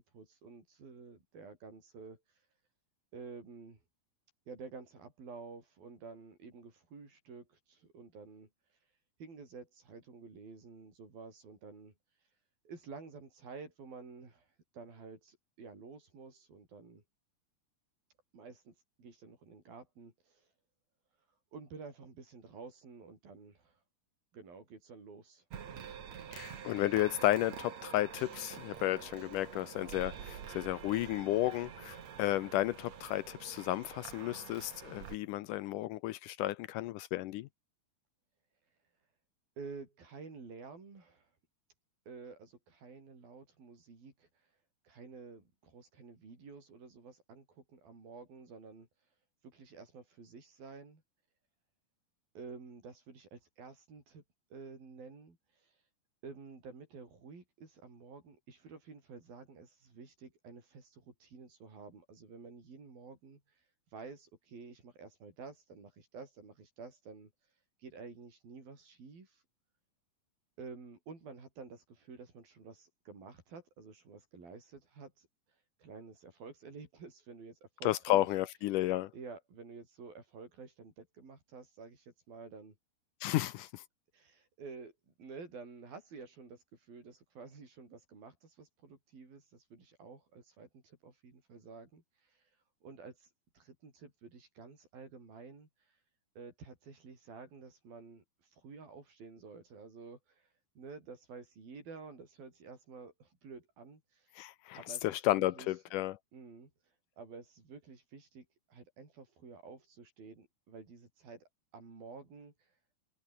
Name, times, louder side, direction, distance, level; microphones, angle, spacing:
voice 1, 0.0-2.2 3.1-3.8 4.5-8.5 9.2-11.9 12.6-14.5 14.7-17.0 18.3-20.5 21.5-23.8 24.3-25.4 39.6-41.3 42.1-44.3 44.8-48.9 49.4-51.0 52.3-54.2 54.5-55.7 56.2-63.4 63.9-67.3 67.8-69.4 70.6-75.3 75.8-78.3 79.1-82.8 84.1-92.4 92.8-93.3 93.5-95.7 96.4-98.2 98.5-100.5 100.7-104.3 104.8-105.7 106.3-106.7 107.2-112.5, right 4 dB, 85° right, 8.6 m, -51 dB
sound 1, 25.5-35.2, right 8 dB, 55° right, 3.2 m, -47 dB
voice 2, 26.3-37.5 77.9-79.1 83.2-83.8 104.4-106.2, left 16 dB, 75° left, 2.0 m, -33 dB
omnidirectional pair, 4.1 m